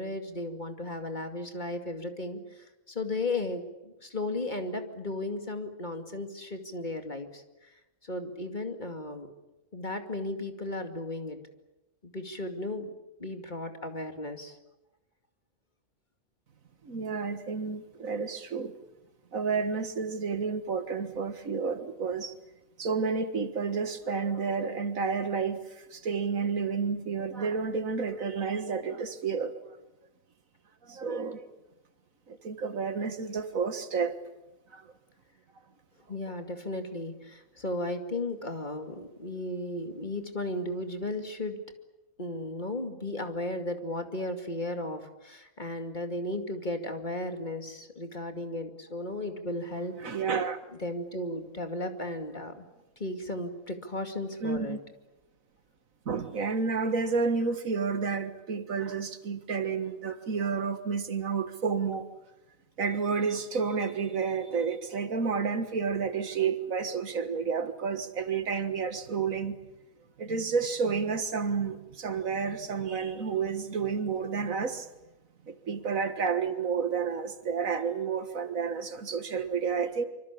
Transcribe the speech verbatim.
rich, they want to have a lavish life, everything. So they slowly end up doing some nonsense shits in their lives. So even um, that many people are doing it, which should no be brought awareness. Yeah, I think that is true. Awareness is really important for fewer because so many people just spend their entire life staying and living in fear. They don't even recognize that it is fear. So I think awareness is the first step. Yeah, definitely. So I think um, we each one individual should mm, know be aware that what they are fear of, and uh, they need to get awareness regarding it. So no, it will help Yeah. them to develop and uh, take some precautions for Mm. it. Yeah, and now there's a new fear that people just keep telling the fear of missing out, FOMO. That word is thrown everywhere. That it's like a modern fear that is shaped by social media because every time we are scrolling, it is just showing us some somewhere someone who is doing more than us. Like people are traveling more than us, they are having more fun than us on social media. I think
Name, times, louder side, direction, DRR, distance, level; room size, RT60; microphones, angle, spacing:
voice 1, 0.0-7.4 8.0-9.3 9.7-11.4 12.0-12.9 13.2-14.6 36.1-41.6 42.2-49.9 50.8-52.6 53.0-54.8, left 2 dB, 30° left, 6 dB, 2.4 m, -35 dB
voice 2, 16.8-18.7 19.3-22.3 22.8-25.6 25.9-29.5 30.9-31.4 32.3-34.2 34.7-34.8 50.0-50.6 54.4-54.8 56.1-62.1 62.8-69.6 70.2-74.9 75.5-80.1, right 5 dB, 70° right, 10 dB, 1.9 m, -30 dB
25.5 x 25.5 x 8.5 m, 0.97 s
omnidirectional pair, 1.5 m